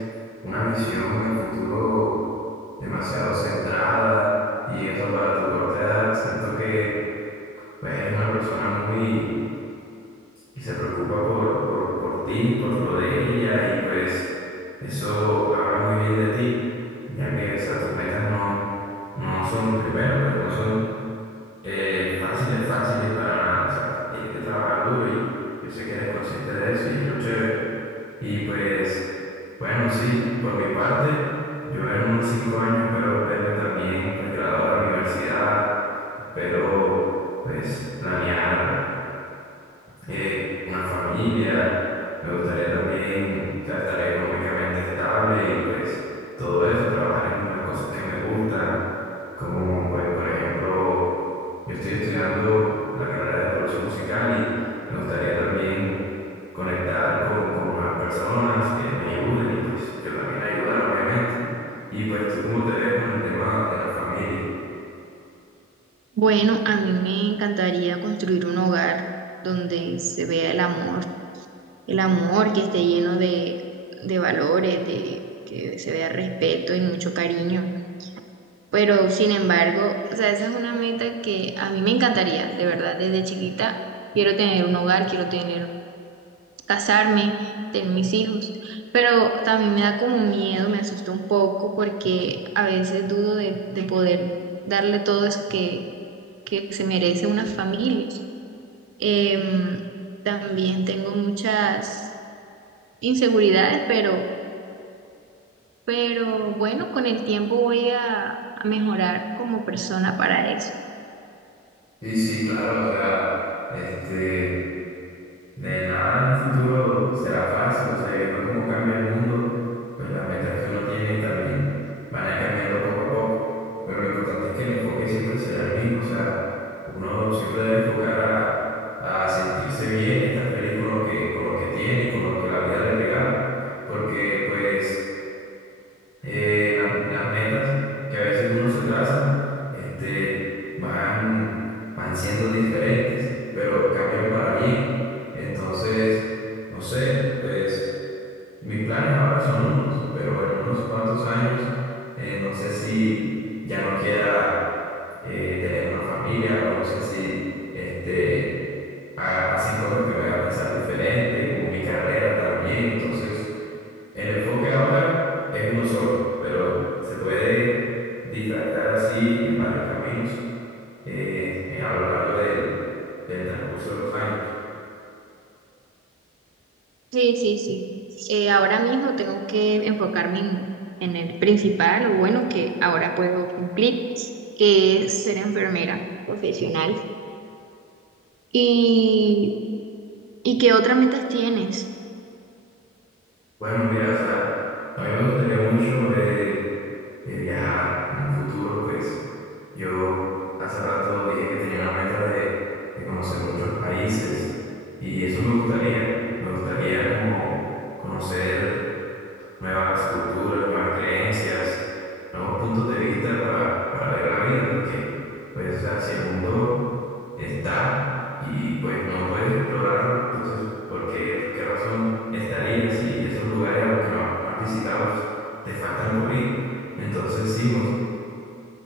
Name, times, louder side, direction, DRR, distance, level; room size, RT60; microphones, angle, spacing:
voice 1, 0.4-2.1 2.8-4.3 4.7-6.9 7.8-9.3 10.5-14.2 14.8-16.6 17.1-18.6 19.1-20.9 21.6-25.2 25.6-27.6 28.2-29.0 29.6-31.3 31.7-35.7 36.3-36.9 37.4-38.8 40.1-41.7 42.2-45.9 46.4-48.8 49.4-51.1 51.7-54.5 54.9-56.0 56.5-61.5 61.9-64.4 112.0-113.3 113.7-114.6 115.6-119.6 120.0-121.7 122.1-123.5 123.9-126.4 126.9-128.5 129.0-134.9 136.2-140.4 140.8-141.5 142.0-144.9 145.3-146.2 146.7-147.8 148.6-151.7 152.2-153.3 153.6-154.6 155.2-157.4 157.7-158.5 159.2-163.7 164.1-165.1 165.5-167.8 168.2-170.3 171.0-172.7 173.3-174.4 193.6-194.5 195.0-196.6 197.2-199.1 199.7-200.2 200.6-202.5 203.0-204.5 205.0-207.6 208.0-208.8 209.6-211.7 212.3-215.1 215.5-216.8 217.4-218.1 218.4-225.2 225.6-227.9, equal, 25° left, -12 dB, 1.4 m, -24 dB
voice 2, 66.2-69.0 69.4-71.1 71.9-73.5 74.0-75.2 75.5-77.7 78.0-78.1 78.7-83.8 84.1-85.7 86.7-94.3 94.7-95.8 96.5-98.2 99.0-99.8 100.3-102.1 103.0-104.2 105.9-110.7 177.1-177.9 178.2-180.7 181.0-184.3 184.6-187.0 188.5-189.5 190.4-191.8, right 5 dB, 90° right, 9 dB, 0.3 m, -22 dB
6.7 x 3.2 x 5.4 m, 2.6 s
head